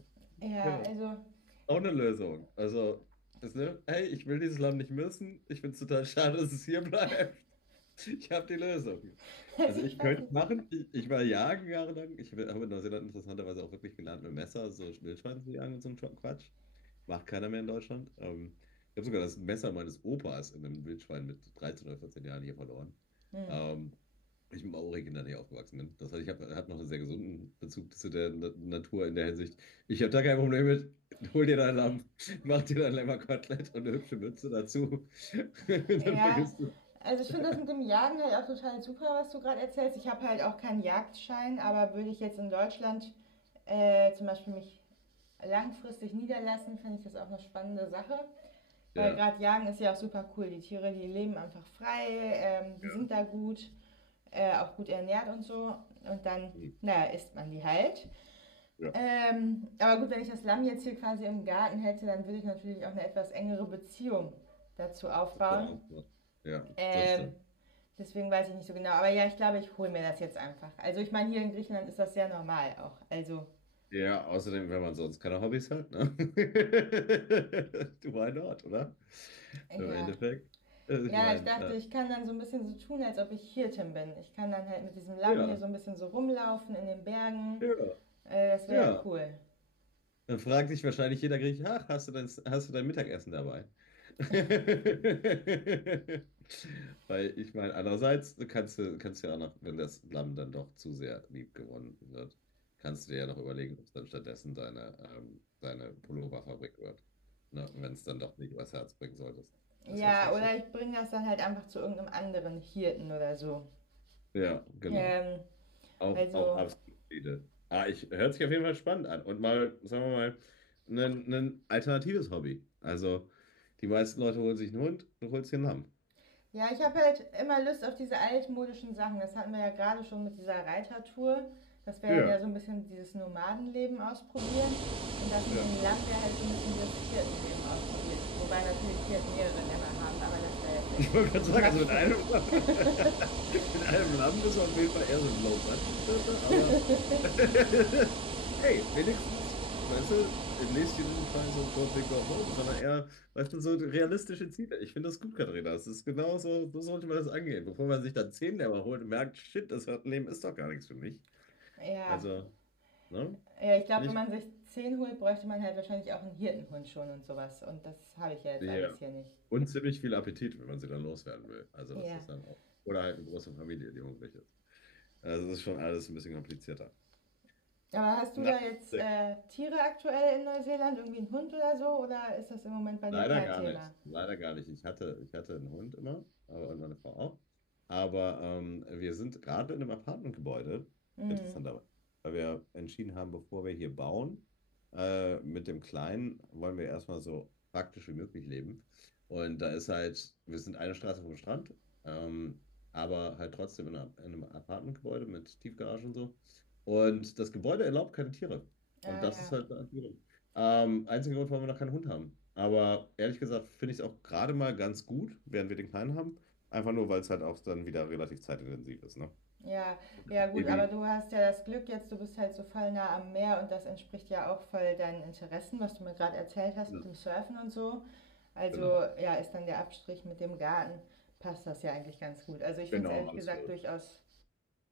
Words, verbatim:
Ja, Ja. also, Auch eine Lösung. Also, das, ne? Hey, ich will dieses Land nicht missen. Ich finde es total schade, dass es hier bleibt. Ich habe die Lösung. also Also ich ich weiß könnte es nicht. machen, ich, ich war jagen jahrelang. Ich habe habe in Neuseeland interessanterweise auch wirklich gelernt mit Messer, so Wildschweine zu jagen und so ein Quatsch. Macht keiner mehr in Deutschland. Ähm, ich habe sogar das Messer meines Opas in einem Wildschwein mit dreizehn oder vierzehn Jahren hier verloren. Hm. Ähm, ich mit Maori-Kindern hier aufgewachsen bin. Das heißt, ich habe hab noch einen sehr gesunden Bezug zu der Na Natur in der Hinsicht. Ich habe da kein Problem mit. Hol dir dein Lamm, mach dir dein Lämmerkotelett und eine hübsche Mütze dazu. Dann Ja, vergisst du. also ich finde das mit dem Jagen halt auch total super, was du gerade erzählst. Ich habe halt auch keinen Jagdschein, aber würde ich jetzt in Deutschland äh, zum Beispiel mich langfristig niederlassen, finde ich das auch eine spannende Sache. Weil Ja, gerade Jagen ist ja auch super cool. Die Tiere, die leben einfach frei, ähm, die ja. sind da gut, äh, auch gut ernährt und so. Und dann, Hm. naja, isst man die halt. Ja. Ähm, aber gut, wenn ich das Lamm jetzt hier quasi im Garten hätte, dann würde ich natürlich auch eine etwas engere Beziehung dazu aufbauen. Ja, ja, das Ähm, stimmt. deswegen weiß ich nicht so genau. Aber ja, ich glaube, ich hole mir das jetzt einfach. Also ich meine, hier in Griechenland ist das sehr normal auch. Also, Ja, außerdem, wenn man sonst keine Hobbys hat, ne? Du, why not, oder? Im ja. Endeffekt. Also ich Ja, ich meine, dachte, äh, ich kann dann so ein bisschen so tun, als ob ich Hirtin bin. Ich kann dann halt mit diesem Lamm hier ja, so ein bisschen so rumlaufen in den Bergen. ja, Äh, das wäre ja. cool. Dann fragt sich wahrscheinlich jeder Grieche, ach, hast du dein, hast du dein Mittagessen dabei? Weil ich meine, andererseits kannst du, kannst du ja auch noch, wenn das Lamm dann doch zu sehr lieb gewonnen wird, kannst du dir ja noch überlegen, ob es dann stattdessen deine, ähm, deine Pulloverfabrik wird. Ne? Wenn es dann doch nicht übers Herz bringen solltest. Das ist jetzt Ja, nicht oder so. ich bringe das dann halt einfach zu irgendeinem anderen Hirten oder so. Ja, genau. Ähm, Auch, auch also, absolut valide. Ah, ich, hört sich auf jeden Fall spannend an. Und mal, sagen wir mal, ein, ein alternatives Hobby. Also, die meisten Leute holen sich einen Hund, du holst dir einen Lamm. ja, ich habe halt immer Lust auf diese altmodischen Sachen. Das hatten wir ja gerade schon mit dieser Reitertour. Das wäre dann ja Ja, so ein bisschen dieses Nomadenleben ausprobieren. Und das mit ja, dem Lamm wäre halt so ein bisschen das Hirtenleben ausprobieren. Wobei natürlich Hirten mehrere Lämmer haben, aber das wäre ja ich wollte gerade vielleicht sagen, also mit Quatsch. einem, mit einem Lamm ist auf jeden Fall eher so ein Low-Budget, aber hey, wenigstens, weißt du, lest dir nicht Fall so ein Big Go Home, sondern eher, weißt du, so realistische Ziele. Ich finde das gut, Katharina. Das ist genau so, so sollte man das angehen, bevor man sich dann zehn Lämmer holt und merkt, shit, das Leben ist doch gar nichts für mich. Ja, Also, ne? ja, ich glaube, wenn Nicht? man sich zehn holt, bräuchte man halt wahrscheinlich auch einen Hirtenhund schon und sowas. Und das habe ich ja jetzt alles Ja. hier nicht. Und ziemlich viel Appetit, wenn man sie dann loswerden will. Also, das Ja. ist dann auch. Oder halt eine große Familie, die hungrig ist. Also, das ist schon alles ein bisschen komplizierter. Aber hast du Na, da jetzt äh, Tiere aktuell in Neuseeland? Irgendwie einen Hund oder so? Oder ist das im Moment bei dir leider kein gar nicht. Thema? Leider gar nicht. Ich hatte, ich hatte einen Hund immer, aber und meine Frau auch. Aber ähm, wir sind gerade in einem Apartmentgebäude, Mhm. interessanterweise, weil wir entschieden haben, bevor wir hier bauen, äh, mit dem Kleinen wollen wir erstmal so praktisch wie möglich leben. Und da ist halt, wir sind eine Straße vom Strand, ähm, aber halt trotzdem in, einer, in einem Apartmentgebäude mit Tiefgarage und so. Und das Gebäude erlaubt keine Tiere. Und Ah das ist ja. halt eine Tiere. Ähm, einziger Grund, warum wir noch keinen Hund haben. Aber ehrlich gesagt finde ich es auch gerade mal ganz gut, während wir den Kleinen haben. Einfach nur, weil es halt auch dann wieder relativ zeitintensiv ist, ne? Ja, ja gut, aber Baby. du hast ja das Glück jetzt, du bist halt so voll nah am Meer und das entspricht ja auch voll deinen Interessen, was du mir gerade erzählt hast mit Ja, dem Surfen und so. Also genau. ja, ist dann der Abstrich mit dem Garten, passt das ja eigentlich ganz gut. Also ich finde es Genau, ehrlich gesagt absolut. durchaus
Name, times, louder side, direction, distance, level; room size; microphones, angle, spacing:
voice 1, 0.4-1.3 7.0-7.2 9.2-10.2 23.3-23.6 31.3-31.4 35.6-35.7 36.0-36.5 37.0-43.1 43.7-44.8 45.4-48.6 49.0-53.8 54.3-58.6 58.9-65.9 66.6-67.4 68.0-73.6 79.7-80.2 81.1-87.7 88.3-89.4 94.3-94.4 109.8-113.7 114.9-115.5 116.1-116.7 126.5-142.2 142.5-143.2 143.5-143.7 146.2-147.3 161.8-162.3 163.6-169.2 171.9-172.3 177.9-183.9 191.2-191.7 209.0-209.5 219.6-228.3 228.6-231.1 231.4-234.2, right 2 dB, 55° right, 1.5 m, -34 dB
voice 2, 1.7-3.0 3.4-7.3 8.0-9.1 9.7-16.4 17.1-18.5 19.0-22.9 23.5-23.9 24.5-30.9 31.2-36.7 49.0-49.2 52.8-53.0 56.5-56.7 58.8-58.9 65.5-66.0 66.4-66.7 66.9-67.3 73.9-80.4 80.9-81.7 85.3-85.6 87.6-88.0 88.7-89.0 90.3-93.7 94.0-96.2 96.5-102.3 102.8-106.9 107.5-109.4 110.0-110.1 114.3-115.1 116.0-116.7 117.1-117.5 117.7-120.4 120.9-123.3 123.8-125.9 132.1-132.3 135.5-135.7 141.0-142.5 142.8-143.1 143.5-146.7 147.2-148.2 148.6-149.5 149.9-161.2 162.1-162.4 163.1-163.4 164.0-164.1 168.6-169.0 169.5-172.4 172.9-174.3 175.2-176.9 178.4-178.5 178.9-179.0 183.1-183.8 184.1-186.2 186.5-187.4 187.9-190.8 191.3-191.8 192.2-194.4 194.9-197.4 197.7-198.8 199.3-201.7 202.0-202.6 202.9-206.3 206.9-208.6 209.1-210.2 210.6-212.3 212.6-216.3 216.7-219.3 220.5-220.8 226.9-227.0 228.7-228.9 232.9-233.7, left 3 dB, 50° left, 0.6 m, -34 dB
sound 1, 134.4-152.8, right 3 dB, 30° right, 0.5 m, -37 dB
9.8 x 3.4 x 3.8 m
head